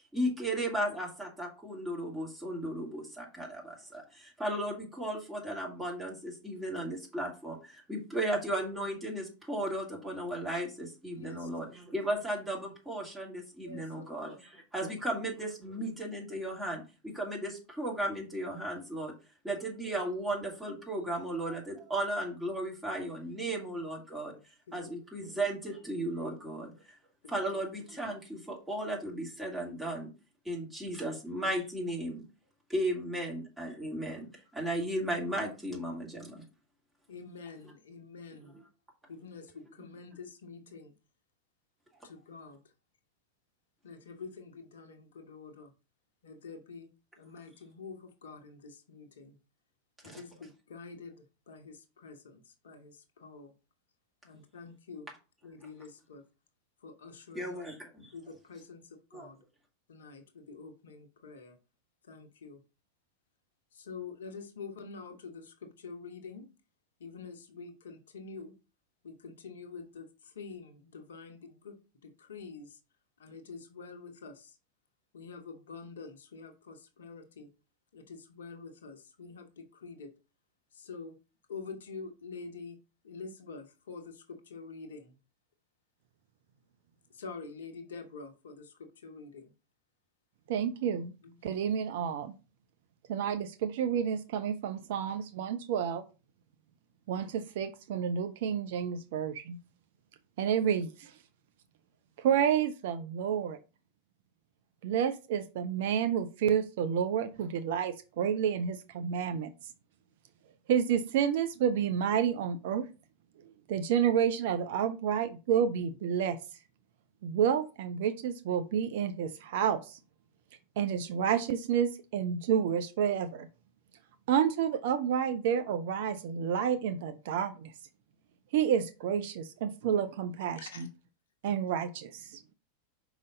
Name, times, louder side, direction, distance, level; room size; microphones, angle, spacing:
voice 1, 0.1-11.7 11.9-19.1 19.4-24.3 24.7-26.7 27.3-30.1 30.4-32.2 32.7-34.3 34.5-36.4 37.6-37.7 50.0-50.2 57.3-58.1 59.1-59.3, right 1 dB, 10° right, 2.5 m, -35 dB
voice 2, 11.1-11.5 12.1-12.2 13.6-14.4 24.2-24.4 24.8-24.9 27.2-27.3 30.8-31.0 37.1-38.6 39.1-40.9 42.0-42.6 43.8-45.7 46.2-46.9 47.2-49.4 50.0-53.5 54.2-55.1 55.4-56.2 56.8-57.6 58.1-59.4 59.9-61.6 62.1-62.6 63.7-66.5 67.0-68.5 69.0-71.8 72.0-72.8 73.2-74.6 75.1-77.5 77.9-80.1 80.7-81.1 81.5-82.8 83.0-85.2 87.1-89.5 91.2-91.4 130.6-130.9, left 4 dB, 65° left, 1.1 m, -47 dB
voice 3, 90.5-91.1 91.4-92.3 93.1-96.1 97.1-99.6 100.4-101.2 102.2-103.6 104.8-109.5 110.7-112.9 113.4-116.4 117.2-120.0 120.8-123.5 124.3-127.7 128.5-130.9 131.4-132.4, right 8 dB, 50° right, 0.5 m, -30 dB
5.4 x 4.9 x 3.9 m
figure-of-eight pair, 90°, 0 cm